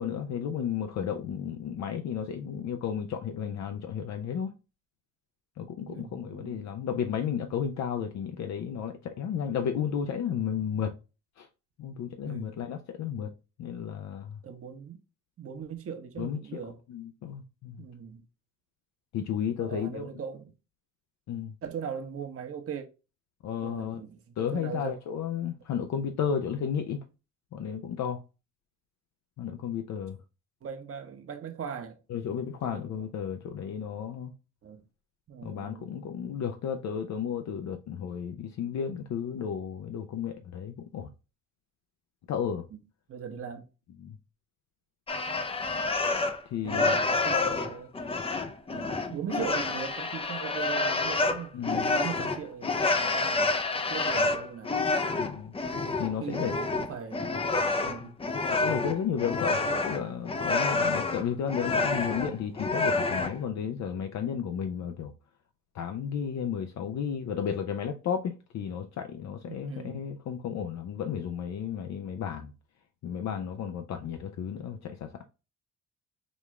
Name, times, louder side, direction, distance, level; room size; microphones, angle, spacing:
voice 1, 0.0-4.5 5.6-10.9 11.4-11.5 11.8-13.3 13.6-14.4 16.2-16.6 16.9-17.8 19.1-20.1 21.3-21.5 23.4-24.0 24.4-27.0 27.5-28.2 29.4-30.2 32.1-34.3 35.4-41.1 42.3-42.6 44.0-44.2 46.5-47.0 51.5-51.9 54.2-54.3 55.2-55.5 56.0-56.6 58.0-58.1 58.5-65.1 65.7-72.5 73.0-75.2, left 8 dB, 65° left, 0.6 m, -33 dB
voice 2, 5.9-6.6 12.2-12.6 14.4-15.0 15.4-16.8 17.8-18.2 19.6-20.5 21.6-22.9 23.6-24.9 30.6-32.0 32.6-33.1 34.6-34.8 35.3-35.9 42.7-42.8 43.1-43.7 46.6-47.9 48.7-54.8 55.7-57.3 57.7-58.2 59.6-59.8 69.5-70.1, right 7 dB, 50° right, 1.0 m, -40 dB
sound 1, 45.1-46.4 46.7-63.4, left 3 dB, 20° left, 0.5 m, -28 dB
5.1 x 2.4 x 3.1 m
cardioid pair, 90°, 30 cm